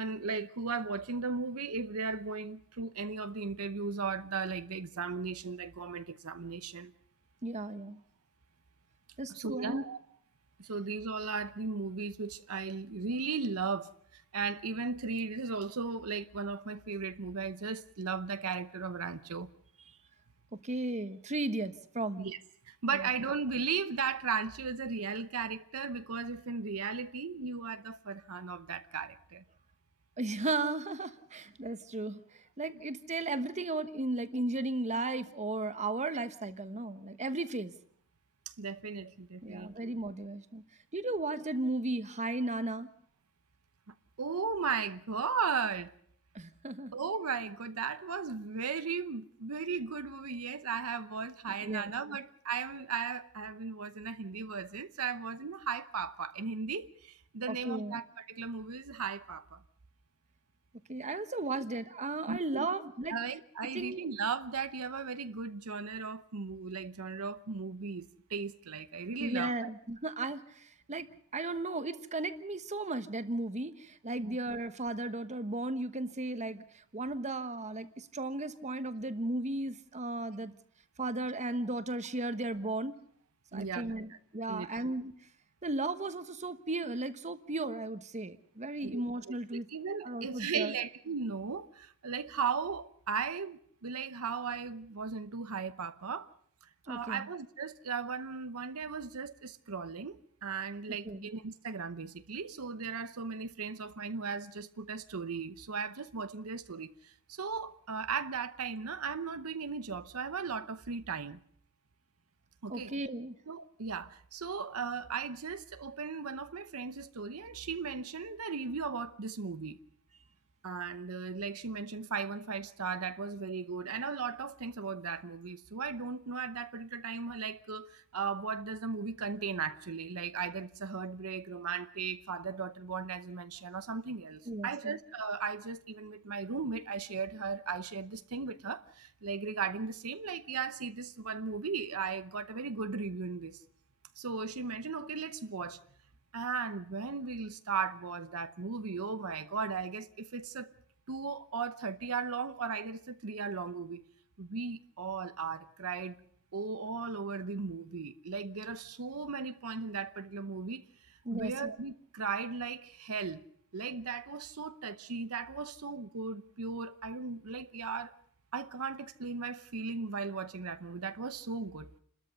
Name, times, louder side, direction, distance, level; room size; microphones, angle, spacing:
voice 1, 0.0-6.9 9.3-10.0 10.6-19.5 22.2-22.4 22.6-29.4 38.5-39.9 44.2-45.9 46.9-59.6 62.3-62.7 63.1-69.6 74.2-74.4 83.5-84.2 84.5-84.9 88.8-96.3 96.9-111.4 112.6-112.9 113.5-119.8 120.6-143.6 144.2-145.8 146.3-150.7 151.1-154.0 154.4-156.1 156.5-163.4 163.7-168.1 168.5-172.0, right 5 dB, 75° right, 0.9 m, -37 dB
voice 2, 7.4-8.0 9.2-9.8 20.6-22.2 22.9-23.1 30.2-37.7 39.4-40.6 40.9-42.9 46.3-46.9 51.6-51.9 57.5-58.0 60.9-63.2 63.7-64.1 69.2-71.1 71.3-76.6 76.9-80.5 81.0-82.9 83.5-85.1 85.6-89.7 90.0-90.7 96.9-97.3 101.0-101.3 112.7-113.4 134.5-135.0 161.2-161.7, right 2 dB, 30° right, 1.2 m, -35 dB
30.0 x 13.5 x 6.8 m
head